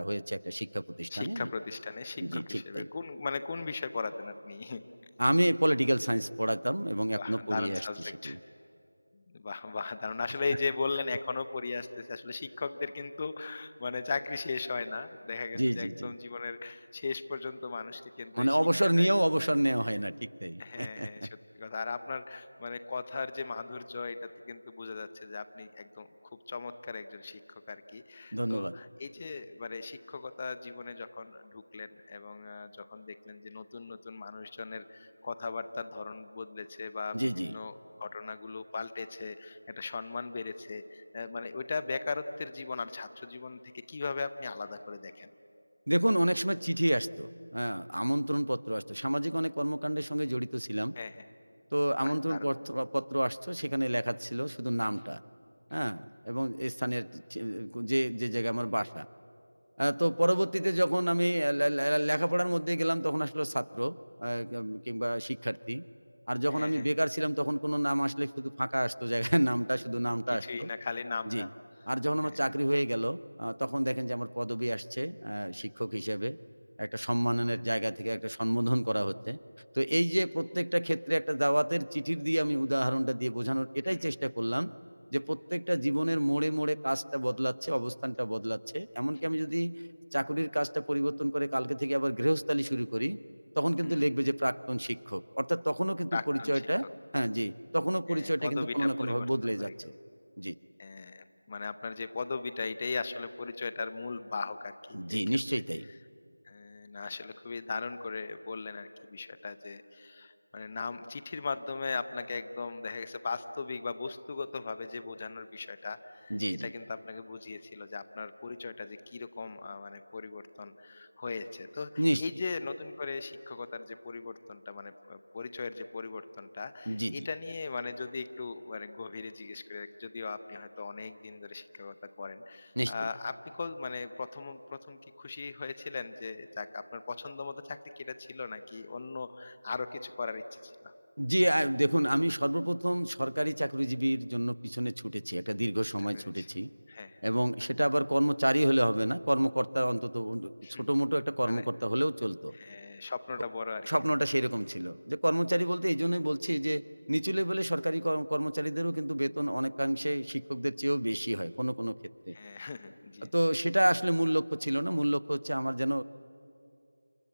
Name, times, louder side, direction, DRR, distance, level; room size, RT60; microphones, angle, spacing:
voice 1, 0.0-1.5 2.2-2.9 5.2-7.9 8.2-8.4 15.5-16.1 18.3-21.3 28.3-28.8 37.1-37.5 45.9-50.9 51.7-55.2 55.7-59.1 59.8-65.8 66.3-70.7 71.3-71.5 71.9-76.4 76.8-79.4 79.7-84.7 85.1-89.8 90.1-93.2 93.6-96.9 97.1-99.9 100.4-100.6 104.9-105.9 116.3-116.7 122.0-122.3 126.9-127.3 132.8-132.9 141.2-146.7 147.2-150.5 150.8-152.5 153.9-162.0 162.3-162.4 163.2-166.0, right 1 dB, 80° right, 18 dB, 0.8 m, -29 dB
voice 2, 1.1-4.8 7.1-8.4 9.1-18.6 19.0-19.1 20.6-26.1 26.5-27.4 27.7-45.3 51.0-51.3 52.0-52.5 66.5-66.9 70.3-71.5 72.2-72.5 83.8-84.1 93.8-94.1 96.1-96.6 98.1-99.7 100.8-105.2 106.4-140.9 146.1-146.5 146.9-147.2 150.6-150.8 151.4-151.6 152.5-153.9 162.3-163.3, left 4 dB, 20° left, 13 dB, 0.6 m, -38 dB
28.5 x 25.0 x 8.3 m, 2.6 s
figure-of-eight pair, 170°, 0 cm